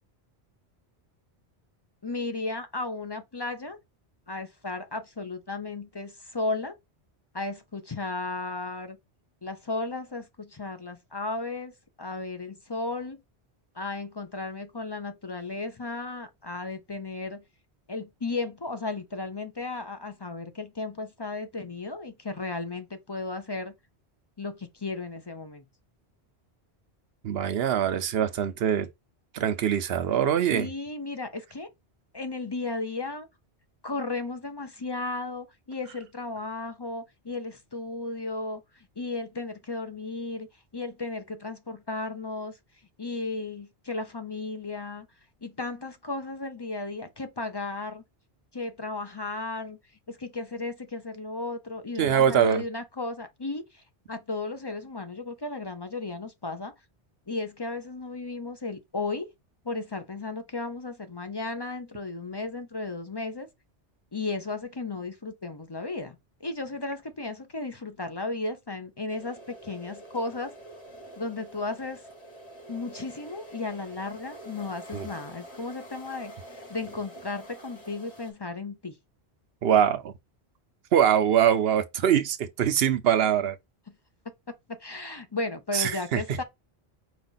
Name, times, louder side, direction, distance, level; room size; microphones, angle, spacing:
voice 1, 2.0-3.8 4.3-6.7 7.3-9.0 9.4-11.7 12.0-13.2 13.8-17.4 17.9-23.7 24.4-25.6 30.5-31.7 32.1-33.3 33.8-40.5 40.7-42.5 43.0-45.1 45.4-48.0 48.5-49.8 50.1-56.7 57.3-59.3 59.6-63.5 64.1-66.2 66.4-70.5 71.2-72.0 72.7-78.9 84.8-86.4, left 3 dB, 30° left, 0.5 m, -34 dB
voice 2, 27.2-28.9 29.3-30.7 52.0-52.6 74.9-75.1 79.6-80.1 80.9-83.6 85.7-86.2, right 9 dB, 70° right, 0.8 m, -23 dB
sound 1, 69.1-78.3, right 1 dB, 80° left, 3.0 m, -46 dB
5.1 x 2.4 x 3.9 m
omnidirectional pair, 1.1 m